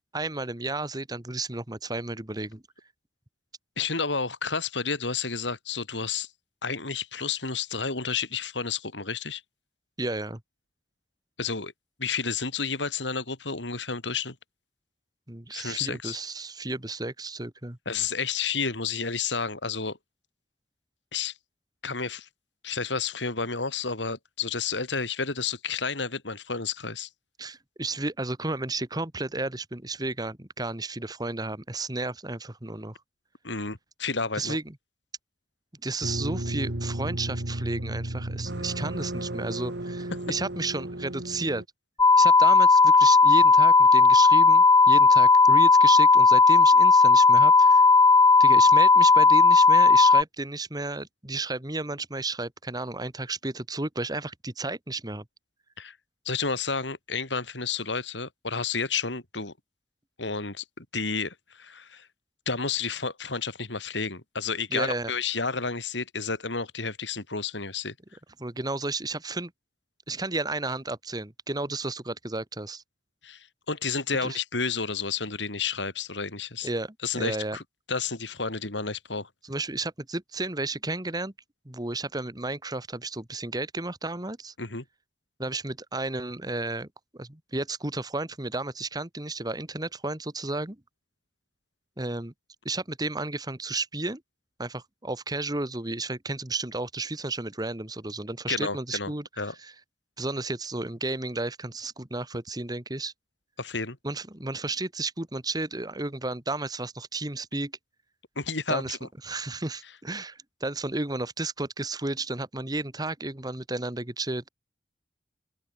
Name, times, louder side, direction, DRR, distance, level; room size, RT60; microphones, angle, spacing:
voice 1, 0.1-2.6 10.0-10.4 15.3-17.8 27.4-33.0 34.3-34.8 35.8-41.6 42.2-47.9 48.4-55.2 64.7-65.1 68.4-69.5 70.1-72.8 74.2-74.4 76.6-77.6 79.4-81.3 81.7-84.5 85.4-86.9 87.1-90.8 92.0-92.3 92.7-94.2 94.6-99.3 99.6-99.7 100.2-103.1 104.0-107.7 108.7-109.0 109.2-114.5, right 2 dB, 20° right, 1.8 m, -32 dB
voice 2, 3.8-6.3 6.6-9.4 11.4-11.7 12.0-14.4 15.5-16.2 17.9-20.0 21.1-21.3 21.8-22.3 22.6-27.1 33.4-34.6 55.8-56.0 56.3-59.5 60.2-62.1 62.5-67.9 73.2-76.7 77.0-79.3 84.6-84.8 98.5-99.1 99.4-99.5 103.6-104.0 108.4-109.0, left 5 dB, 90° left, 3.9 m, -31 dB
sound 1, 36.0-41.6, right 1 dB, 70° right, 2.1 m, -33 dB
sound 2, 42.0-50.2, left 4 dB, 15° left, 0.7 m, -16 dB
open air
head